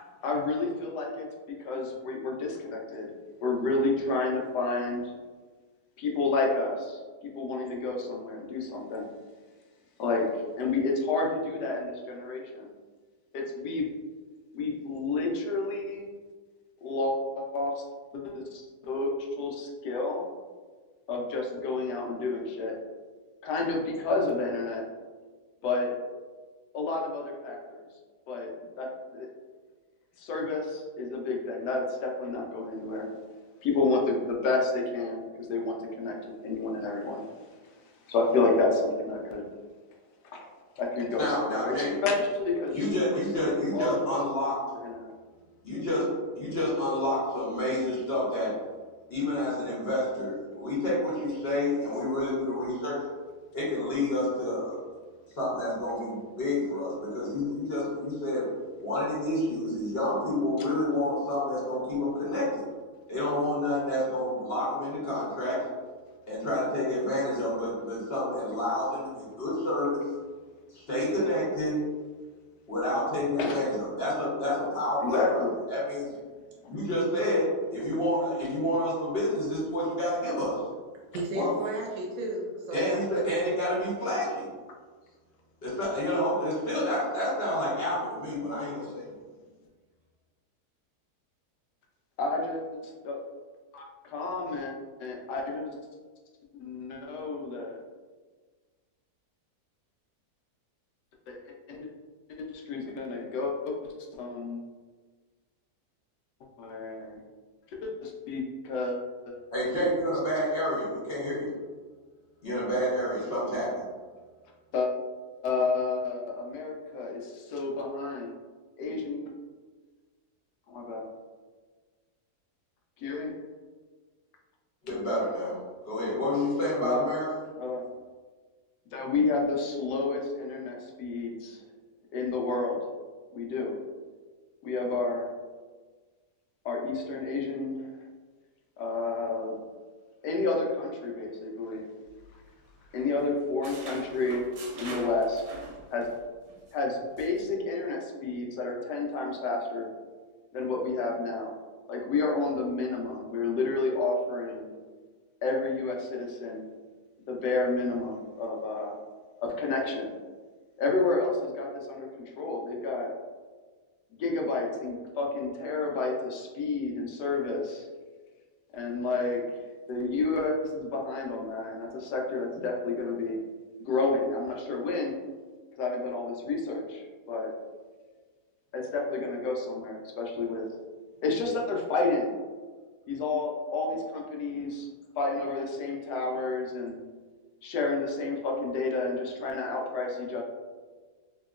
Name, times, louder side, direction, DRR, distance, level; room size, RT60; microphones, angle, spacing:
voice 1, 0.2-3.1 3.4-5.0 6.0-9.1 10.0-12.7 13.3-13.9 14.5-16.1 16.8-17.8 18.1-20.3 21.1-22.7 23.4-24.8 25.6-25.9 26.7-27.9 28.3-29.3 30.2-33.1 33.6-36.2 36.4-37.3 38.1-39.5 40.3-40.4 40.8-42.8 43.1-43.5 43.7-44.0 44.8-45.1 73.4-73.6 75.0-75.5 92.2-93.2 94.1-94.7 95.0-95.7 96.6-97.8 101.3-101.9 102.4-103.8 104.2-104.6 106.6-107.2 107.8-109.0 109.3-109.4 114.7-114.9 115.4-118.3 118.8-119.3 120.7-121.1 123.0-123.3 126.8-127.1 127.6-127.8 128.9-131.6 132.1-132.8 133.3-133.7 134.6-135.3 136.6-137.9 138.8-139.6 140.2-141.8 142.9-144.4 144.8-145.4 145.9-146.1 146.7-149.9 150.5-151.5 151.9-154.7 155.4-156.7 157.3-159.0 159.4-160.1 160.8-163.1 164.2-167.9 168.7-169.6 169.9-173.4 173.9-175.1 175.8-177.5 178.7-180.6 181.2-182.3 183.1-184.9 185.2-187.0 187.6-190.4, left 3 dB, 85° left, 0 dB, 1.2 m, -30 dB
voice 2, 41.2-41.9 42.7-44.6 45.6-46.1 46.4-48.5 49.1-53.0 53.5-54.8 55.4-58.5 58.8-62.6 63.1-65.6 66.3-70.0 70.7-71.8 72.7-75.4 75.7-76.1 76.7-80.5 81.3-81.5 82.7-84.5 85.6-89.0 109.5-111.5 112.4-113.8 124.8-125.5 125.8-127.3, left 1 dB, 45° left, -7 dB, 1.0 m, -29 dB
voice 3, 81.1-83.5, right 1 dB, 65° right, -1 dB, 1.0 m, -34 dB
sound 1, 142.1-142.9 143.2-146.2 146.5-146.7 147.2-147.4, right 2 dB, 85° right, 1.2 m, -44 dB
2.8 x 2.8 x 2.4 m, 1.4 s
omnidirectional pair, 1.7 m